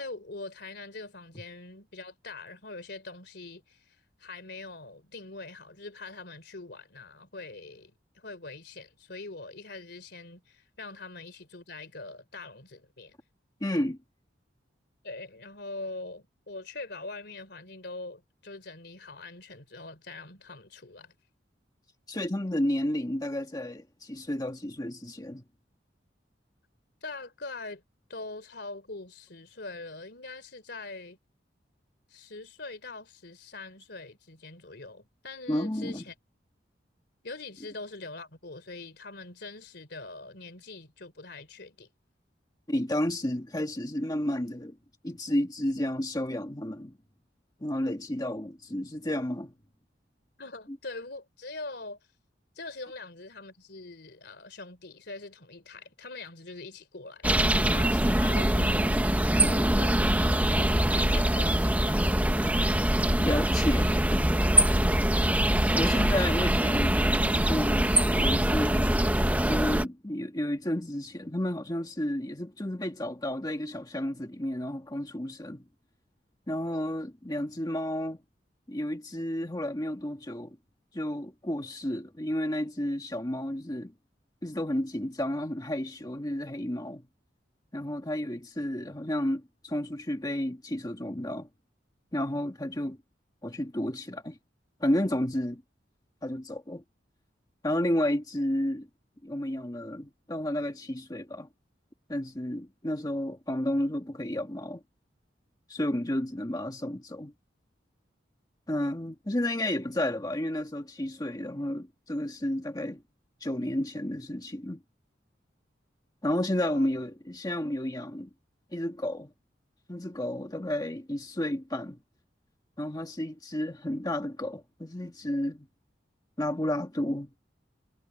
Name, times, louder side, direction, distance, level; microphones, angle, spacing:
voice 1, 0.0-13.1 15.0-21.1 27.0-27.8 28.1-31.2 32.1-36.1 37.2-41.9 50.4-52.0 52.6-57.4 57.7-59.0 59.3-62.4 116.6-116.9, left 3 dB, 65° left, 3.7 m, -43 dB
voice 2, 13.6-14.0 22.1-25.4 35.5-36.0 42.7-44.8 45.0-46.9 47.6-49.5 63.2-64.3 65.7-69.0 69.5-75.6 76.5-78.2 78.7-80.6 80.9-83.9 84.4-87.0 87.7-91.5 92.1-93.0 93.4-94.4 94.8-95.6 96.2-96.8 97.6-98.9 99.2-101.5 102.1-104.8 105.7-107.3 108.7-113.0 113.4-114.8 116.2-118.3 118.7-119.3 119.9-122.0 122.8-125.7 126.4-127.3, left 1 dB, 20° left, 1.7 m, -31 dB
sound 1, 57.2-69.8, right 1 dB, 10° right, 0.9 m, -24 dB
head